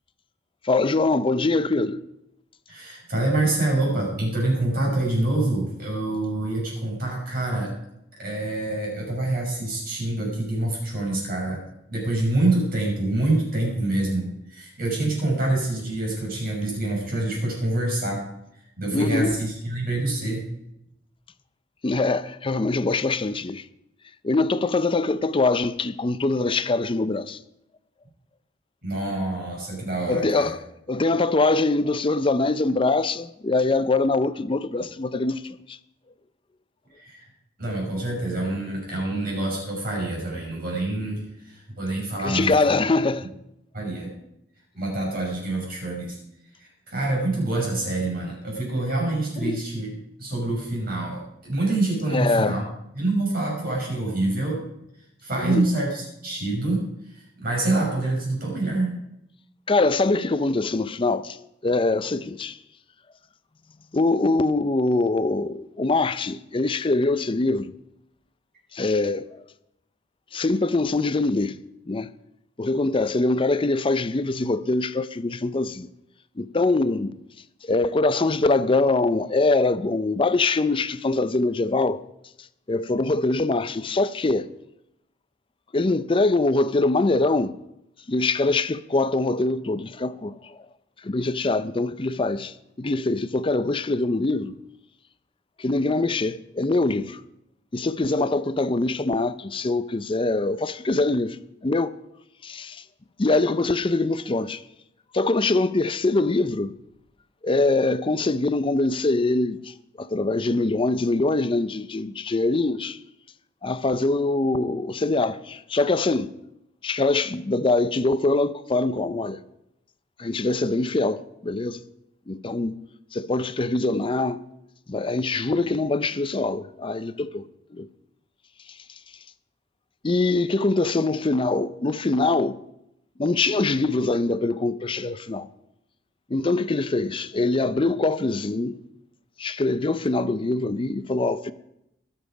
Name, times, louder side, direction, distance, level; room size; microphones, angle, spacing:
voice 1, 0.6-2.0 18.9-19.4 21.8-23.6 24.2-27.4 30.1-30.6 30.9-35.8 42.2-43.3 49.4-49.6 52.1-52.6 55.4-55.7 59.7-61.4 61.6-62.6 63.9-67.7 68.7-69.3 70.3-71.5 71.9-72.1 72.6-75.9 76.4-77.1 77.6-82.0 82.7-84.5 85.7-87.5 88.1-90.6 91.0-94.5 95.6-97.2 97.7-101.4 101.6-101.9 102.4-102.8 103.2-104.6 105.1-106.7 107.4-113.0 113.6-116.3 116.8-119.4 120.2-121.8 122.3-122.8 123.1-124.4 124.9-127.5 127.7-127.9 130.0-132.6 133.2-135.5 136.3-138.8 139.4-141.5, left 3 dB, 25° left, 0.5 m, -23 dB
voice 2, 2.7-7.7 8.2-11.6 11.9-18.2 18.8-20.4 28.8-30.6 37.0-37.3 37.6-42.8 43.7-44.1 44.7-46.2 46.6-49.9 50.2-52.6 52.9-54.6 55.2-59.0, right 2 dB, 50° right, 6.0 m, -26 dB
21.0 x 7.2 x 5.1 m
head